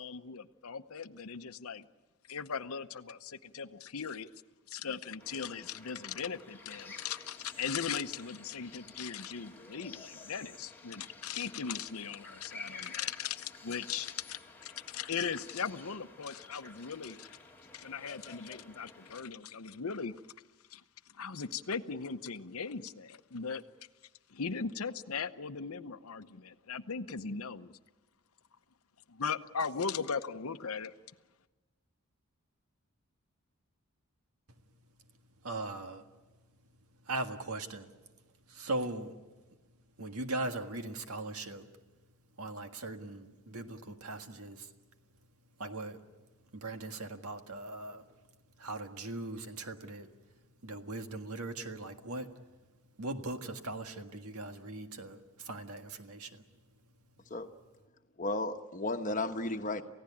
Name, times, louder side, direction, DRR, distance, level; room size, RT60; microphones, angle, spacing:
voice 1, 0.0-1.9 2.3-4.3 4.7-17.4 17.7-20.2 20.7-20.8 21.1-23.6 24.3-27.8 29.1-30.9, left 6 dB, 75° left, 12 dB, 0.8 m, -38 dB
sound 1, 5.2-19.2, left 3 dB, 10° left, 1.6 m, -52 dB
voice 2, 35.4-36.1 37.0-37.9 38.5-39.2 40.0-41.7 42.4-44.7 45.6-46.0 46.5-48.0 48.6-50.1 50.6-52.3 53.0-56.4, right 2 dB, 80° right, 6 dB, 1.7 m, -39 dB
voice 3, 58.2-59.8, left 2 dB, 35° left, 7 dB, 1.1 m, -34 dB
28.5 x 16.0 x 8.6 m, 1.2 s
head